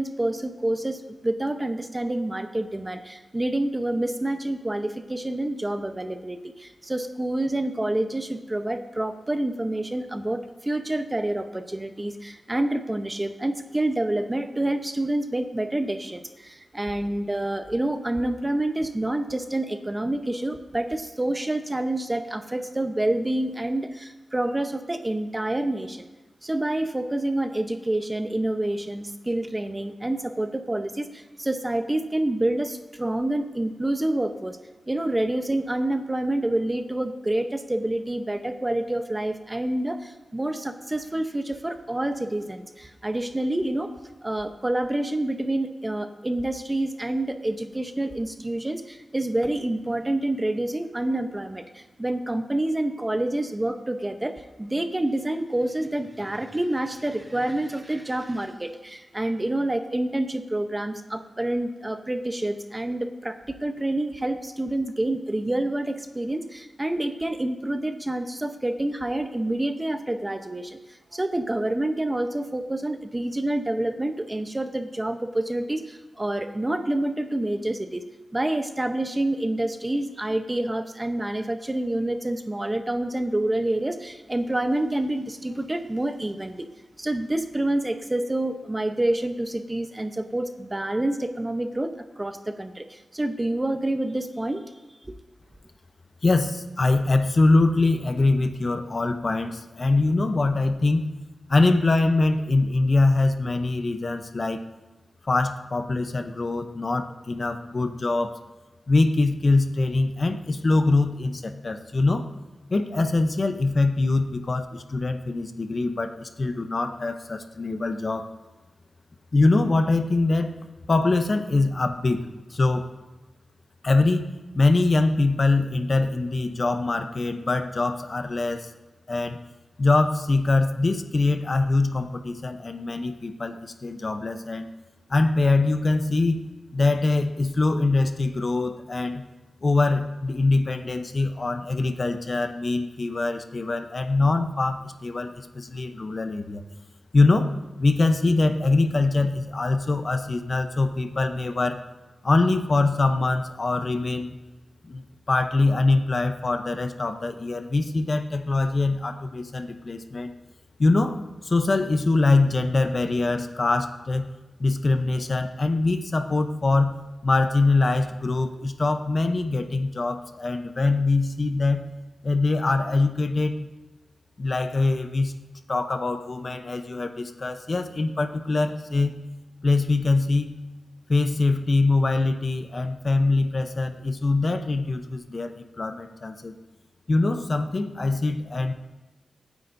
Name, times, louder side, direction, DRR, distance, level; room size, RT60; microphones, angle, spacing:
voice 1, 0.0-26.1 26.4-34.6 34.9-43.9 44.2-63.4 63.6-70.8 71.1-78.0 78.3-86.7 87.0-94.6 95.1-95.2, right 1 dB, 20° right, 7 dB, 0.8 m, -27 dB
voice 2, 96.2-101.1 101.5-104.6 105.2-108.4 108.9-112.3 112.7-118.3 119.3-120.5 120.9-122.9 123.8-124.3 124.5-128.7 129.1-129.4 129.8-134.7 135.1-136.5 136.7-139.2 139.6-146.6 147.1-151.8 152.2-154.4 154.8-160.3 160.8-164.3 164.6-167.0 167.2-171.9 172.2-173.6 174.4-175.3 175.7-179.1 179.6-180.5 181.1-186.5 187.1-188.7, left 3 dB, 40° left, 7 dB, 0.8 m, -23 dB
26.0 x 9.8 x 2.7 m, 1.2 s
wide cardioid pair, 130°, 0 cm